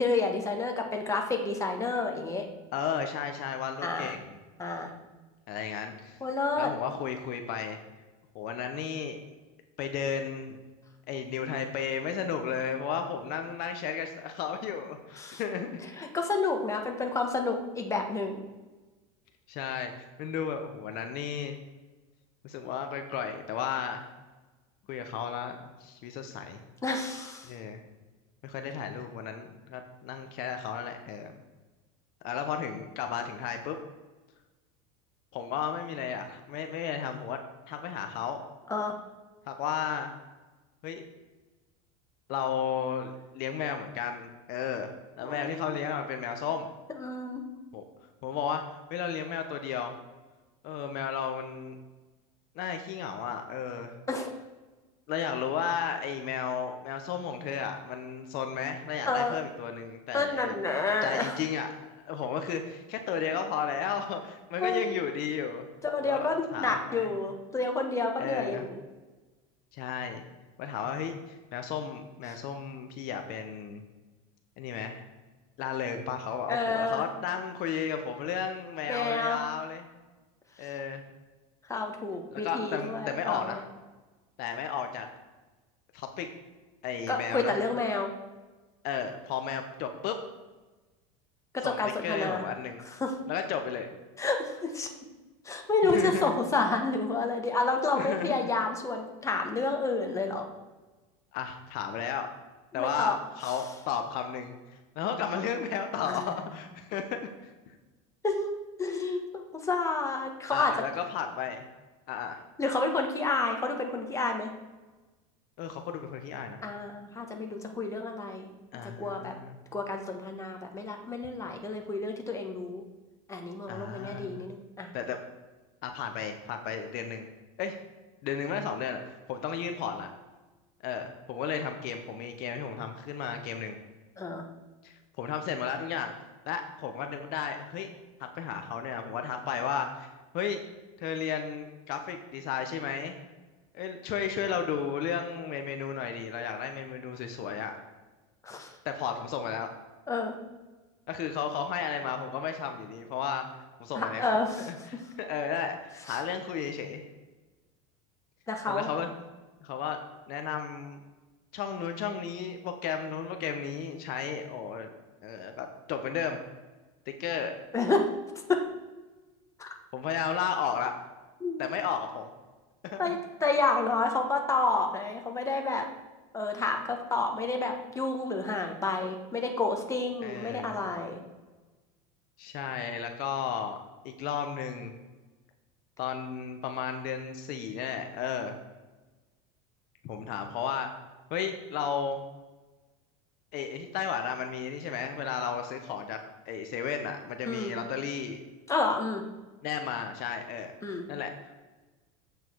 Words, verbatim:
อินเทอร์เนียร์ดีไซเนอร์กับเป็นกราฟิกดีไซเนอร์อย่างเงี้ยเออใช่ใช่วาดรูปอ่าเก่งอ่าอะไรอย่างนั้นโอ้เลิแล้วศผมก็คุยคุยไปโหวันนั้นนี่ไปเดินไอ้นิวไทเปไม่สนุกเลยเพราะว่าผมนั่งนั่งแชทกับเขาอยู่ ก็สนุกนะเป็นเป็นความสนุกอีกแบบหนึ่งใช่มันดูแบบโหวันนั้นนี่รู้สึกว่ากร่อยๆแต่ว่าคุยกับเขาแล้วชีวิตสดใสเออไม่ค่อยได้ถ่ายรูปวันนั้นก็นั่งแค่กับเขานั่นแหละเอออ่ะแล้วพอถึงกลับมาถึงไทยปุ๊บผมก็ไม่มีอะไรอ่ะไม่ไม่มีอะไรทำผมก็ทักไปหาเขาเออทักว่าเฮ้ยเราเลี้ยงแมวเหมือนกันเออแล้วแมวที่เขาเลี้ยงอะมันเป็นแมวส้มอืมผมผมบอกว่าเฮ้ยเราเลี้ยงแมวตัวเดียวเออแมวเรามันน่าจะขี้เหงาอ่ะเออเราอยากรู้ว่าไอ้แมวแมวส้มของเธออ่ะมันซนไหมเราอยาเอกได้เพิ่มออีกตัวหนึ่งแต่เออนั่นนะแต่จริงๆอ่ะผมก็คือแค่ตัวเดียวก็พอแล้ว มันเอก็ยังอยู่อดีอยู่ตัวเดียวก็ถาหนัมกอยู่ตัวเดียวคนเดียวก็เอเหนื่อยอยู่อใช่มาถามว่าเฮ้ยแมวส้มแมวส้มพี่อยากเป็นอันนี้ไหมล่าเริงป้าเขาบอกเอโอ้โหแล้วเขาก็อนั่งคุยกับผมเรื่องแมแมวยาวเลยเออเข้าถูกแล้ววิก็ธีแต่ด้วยแต่ไม่เอออกนะแต่ไม่ออกจากท็อปิกไอ้ก็แมคุวยแต่นะเรื่องแมวเออพอแมวจบปุ๊บก็จส่บงการติ๊กสนเกทอร์ให้นา ผมอันหนึ่งแล้วก็จบไปเลย ไม่รู้จะสงสารหรือว่าอะไรดีอ่ะแล้วเราไม่พยายามชวนถามเรื่องอื่นเลยเหรออ่ะถามไปแล้ว แต่ไม่ว่าตอบเขาตอบคำหนึ่งแล้วก็กลับมาเรื่องแมวต่อ สงสารเขาอ่าอาจจะแล้วก็ผ่านไปอ่าหรือเขาเป็นคนขี้อายเขาดูเป็นคนขี้อายไหมเออเขาก็ดูเป็นคนที่อายนะอ่าเขาอาจจะไม่รู้จะคุยเรื่องอะไรอาจอ่าจะกลัวแบบกลัวการสนทนาแบบไม่รักไม่ลื่นไหลก็เลยคุยเรื่องที่ตัวเองรู้อันนี้มองอ่โลกในแง่ดีนิดานึงอ่ะแต่แต่อ่ะผ่านไปผ่านไปเดือนหนึ่งเอ้ยเดือนหนึ่งไม่สองเดือนอะผมต้องยื่นพอร์ตละเออผมก็เลยทำเกมผมมีเกมที่ผมทำขึ้นมาเกมหนึ่งเออผมทำเสร็จหมดแล้วทุกอย่างและผมก็นึกได้เฮ้ยทักไปหาเขาเนี่ยผมก็ทักไปว่าเฮ้ยเธอเรียนกราฟิกดีไซน์ใช่ไหมเอ้ยช่วยช่วยเราดูเรื่องเมเมนูหน่อยดิเราอยากได้เมนูสวยๆอ่ะแต่พอร์ตผมส่งไปแล้วเออก็คือเขาเขาให้อะไรมาผมก็ไม่ทำอยู่ดีเพราะว่าผมส่งไปแล้เอว อ เออนั่นแหละหาเรื่องคุยเฉยแล้วๆเออเขาแล้วเขาก็เขาก็แนะนำช่องนู้นช่องนี้โปรแกรมนู้นโปรแกรมนี้ใช้โอ้เออแบบจบเหมือนเดิมติ๊กเกอร์ผมพยายามลากออกละแต่ไม่ออกกับผม แต่แต่อย่างน้อยเขาก็ตอบนะเขาไม่ได้แบบเออถามก็ตอบไม่ได้แบบยุ่งหรือห่างไปไม่ได้โกสติ้งเอไม่ได้อะไรอใช่แล้วก็อีกรอบหนึ่งตอนประมาณเดือนสี่เนี่ยแหละเออ ผมถามเพราะว่าเฮ้ยเราเอไอ้ที่ไต้หวันอะมันมีนี่ใช่ไหมเวลาเราซื้อของจากไอ้เซเว่นอะมันจะอืมีมลอตเตอรี่อ๋อเหรออืมแนบมาใช่เอออืมนั่นแหละ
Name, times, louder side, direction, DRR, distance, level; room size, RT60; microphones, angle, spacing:
voice 1, 0.0-2.5 3.8-4.1 4.6-4.9 6.2-6.7 15.2-15.4 16.0-18.4 26.8-27.5 38.7-39.0 45.2-45.8 47.0-47.4 54.1-54.3 59.0-59.4 60.1-61.4 64.6-65.0 65.8-68.8 76.5-77.0 78.9-79.4 80.6-80.7 81.7-83.6 87.1-88.1 91.5-92.4 93.0-93.1 94.2-94.9 95.4-100.4 102.7-103.2 103.4-103.5 106.0-106.3 108.2-108.5 108.8-110.8 112.6-114.5 116.6-118.5 118.8-119.3 119.7-122.8 123.3-124.9 134.2-134.4 148.4-148.7 150.1-150.4 153.9-154.7 156.1-156.2 158.5-158.9 167.7-168.1 168.5-168.6 169.6-169.7 171.4-171.7 173.0-175.9 176.3-181.2 197.5-197.7 198.7-199.2 200.8-201.0, left 3 dB, 15° left, 3 dB, 1.5 m, -30 dB
voice 2, 2.7-4.4 5.5-6.2 6.6-7.8 8.3-9.2 9.8-10.6 11.1-15.8 19.5-19.9 20.2-21.6 22.4-24.1 24.9-26.6 27.5-27.8 28.4-31.3 32.2-33.8 35.3-37.4 37.7-38.4 39.5-40.1 40.8-41.0 42.3-46.7 47.7-47.8 48.2-49.9 50.6-51.8 52.5-53.9 55.1-60.5 61.0-61.7 62.0-65.6 66.0-67.1 68.2-68.6 69.7-70.2 70.6-73.8 74.6-75.0 75.6-79.9 80.6-81.0 82.3-83.6 84.4-85.1 85.9-86.3 86.8-87.6 88.8-90.2 91.6-92.8 93.3-93.9 95.8-96.4 97.9-98.5 101.3-102.3 102.7-104.5 105.0-107.2 110.5-111.6 112.1-112.4 115.6-116.6 118.7-119.6 123.7-124.4 124.9-125.2 125.8-127.3 127.6-127.8 128.2-130.1 130.8-133.8 134.8-136.1 136.5-137.9 138.2-140.6 141.0-143.2 143.7-147.9 148.8-149.7 151.1-153.4 153.8-154.3 154.7-157.0 158.7-159.1 159.6-160.0 160.3-161.0 161.5-164.9 165.2-166.4 167.2-167.6 169.9-170.9 171.6-172.3 172.8-173.2 180.2-180.8 182.4-184.9 186.0-188.6 190.0-190.9 191.3-192.2 193.5-196.2 196.5-198.4 199.6-200.7 201.1-201.3, left 8 dB, 55° left, 6 dB, 1.0 m, -34 dB
8.2 x 6.7 x 4.6 m, 1.2 s
supercardioid pair, 115°, 18 cm